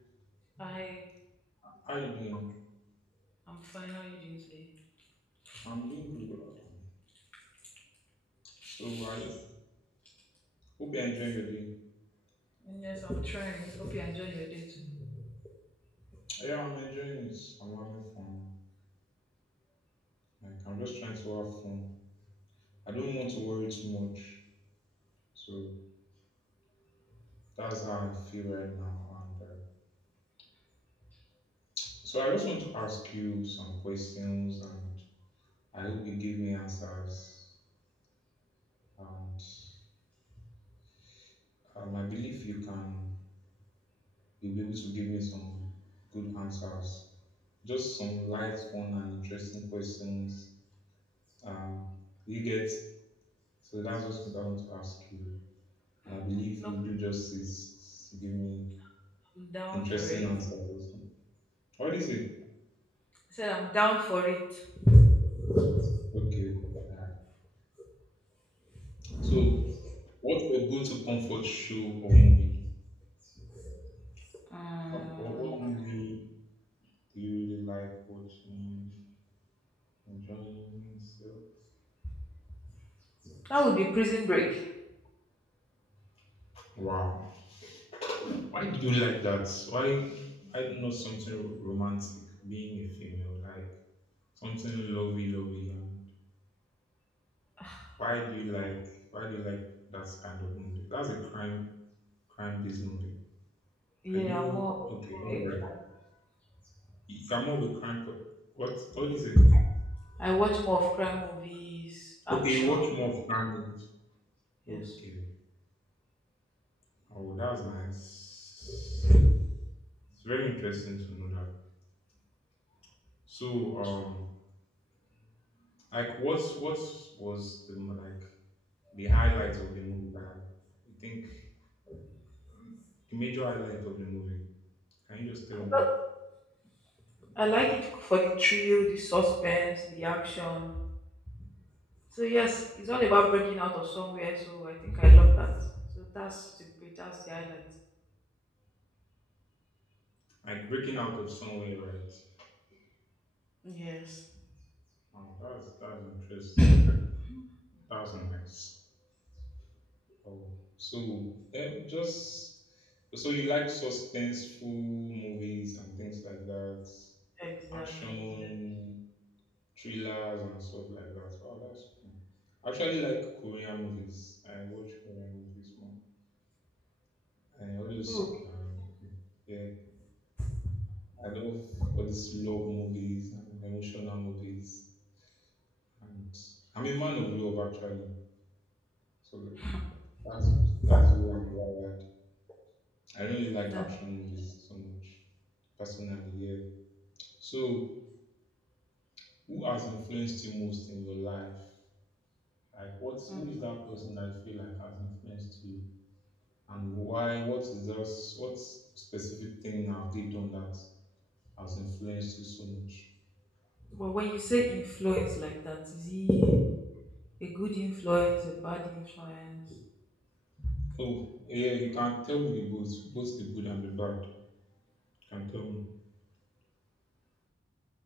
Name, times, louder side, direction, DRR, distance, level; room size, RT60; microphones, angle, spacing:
voice 1, 0.6-1.0 3.5-4.7 5.5-5.6 8.6-9.1 12.7-15.2 56.1-56.2 56.6-56.7 59.4-60.2 63.3-66.3 66.7-66.8 69.1-69.4 72.1-72.2 73.4-73.8 74.5-75.6 83.2-84.7 97.6-97.9 104.0-104.7 105.3-105.7 109.4-109.6 110.2-112.8 114.7-115.0 118.6-119.2 129.1-129.2 131.9-132.0 135.7-135.8 137.4-140.7 142.1-145.5 146.0-147.6 153.6-154.2 156.6-156.9 157.3-157.4 167.4-168.4 178.1-178.3 181.8-181.9 189.6-189.8 190.4-190.6 190.8-191.0 193.6-193.8 203.3-203.5 213.9-216.6 217.4-219.6 220.6-220.9, equal, 10° left, -4 dB, 1.8 m, -27 dB
voice 2, 1.6-2.6 5.6-6.7 8.4-9.4 10.8-11.7 16.3-18.5 20.4-21.8 22.9-24.4 25.4-25.7 27.6-29.6 31.8-34.9 35.7-37.5 39.0-39.8 41.0-41.3 41.7-43.1 44.4-45.7 46.1-47.0 47.6-50.5 51.4-51.9 52.3-52.8 53.7-55.3 56.1-58.7 59.7-61.0 61.8-62.3 66.1-66.5 66.8-67.1 69.2-69.6 70.2-72.5 74.9-76.2 77.1-79.0 80.1-81.4 86.6-93.6 94.4-96.0 98.0-98.8 99.1-99.6 99.9-101.7 102.4-103.1 104.1-105.7 107.1-108.2 108.5-109.4 110.0-110.2 112.3-113.9 114.7-115.2 117.1-119.1 120.2-121.5 123.3-124.2 125.9-128.1 128.9-130.4 130.9-131.4 132.1-132.2 132.5-132.8 133.1-134.4 135.1-135.7 150.4-152.5 155.1-156.6 157.7-158.7 160.2-160.5 160.8-162.5 163.1-167.1 167.7-169.0 169.8-172.1 172.6-176.0 177.5-179.1 179.5-179.7 181.2-181.7 181.9-184.8 186.0-188.1 189.3-189.6 190.2-190.5 190.8-192.0 193.1-195.2 195.8-196.6 197.4-197.9 199.5-201.5 202.7-205.8 206.7-210.9 211.6-213.0 219.7-219.8 221.0-224.2 225.3-225.9, equal, 30° left, -3 dB, 3.5 m, -36 dB
14.0 x 6.2 x 7.3 m, 0.91 s
head